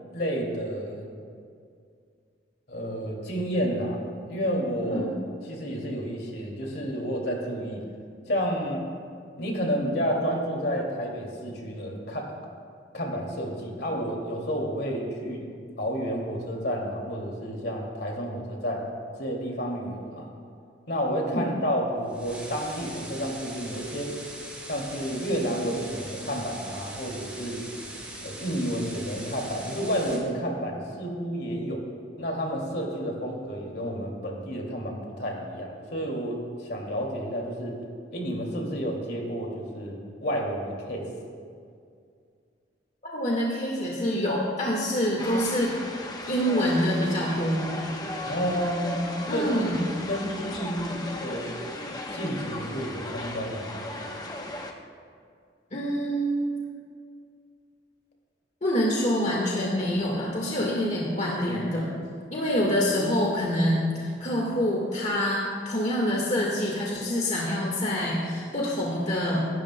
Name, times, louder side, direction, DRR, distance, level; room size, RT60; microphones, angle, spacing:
voice 1, 0.1-1.1 2.7-4.0 4.3-5.1 5.4-7.8 8.3-8.9 9.4-12.3 12.9-15.5 15.8-18.9 19.2-20.3 20.9-24.1 24.7-27.6 28.2-31.8 32.2-37.8 38.1-41.1 48.2-49.6 50.1-51.5 52.1-53.8, equal, 65° left, -1 dB, 2.5 m, -30 dB
sound 1, 22.1-30.2, right 1 dB, 10° right, 3.2 m, -41 dB
voice 2, 43.1-45.7 46.3-47.8 49.3-49.8 55.7-56.6 58.6-61.9 62.3-69.5, equal, 40° left, -3 dB, 1.6 m, -26 dB
sound 2, 45.2-54.7, left 1 dB, 20° left, 0.9 m, -37 dB
25.5 x 12.5 x 2.2 m, 2.3 s
head